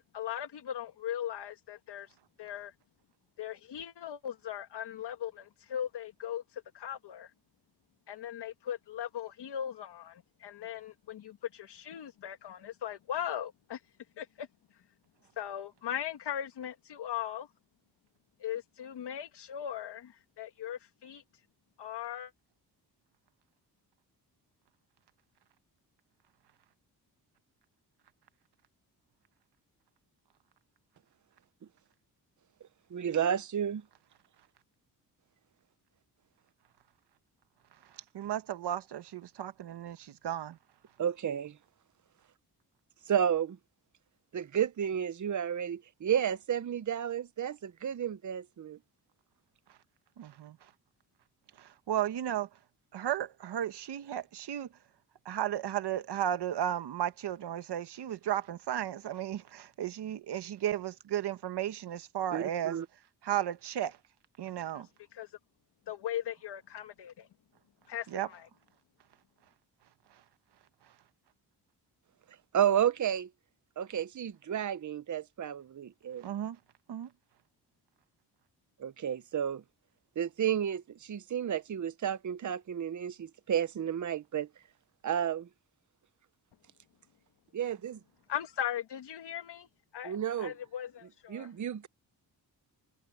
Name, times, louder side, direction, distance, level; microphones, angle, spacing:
voice 1, 0.0-2.7 3.4-7.3 8.1-13.8 14.2-14.8 15.4-17.5 18.4-21.2 21.8-22.3 64.7-65.4 65.9-67.3 67.9-68.5 88.3-89.7 89.9-91.5, left 10 dB, 85° left, 1.7 m, -39 dB
voice 2, 32.9-33.8 41.0-41.6 43.1-43.6 44.3-48.8 62.3-62.8 72.5-73.3 73.8-76.2 78.8-79.6 80.2-84.5 85.0-85.5 87.5-88.0 90.0-90.5 91.3-91.9, right 9 dB, 50° right, 0.9 m, -31 dB
voice 3, 37.8-40.6 49.7-49.8 50.2-50.7 51.6-52.5 52.9-54.7 55.2-62.8 63.2-64.0 64.4-64.9 68.1-68.3 70.1-70.2 76.2-76.6 76.9-77.1, right 11 dB, 80° right, 1.2 m, -34 dB
cardioid pair, 85°, 40 cm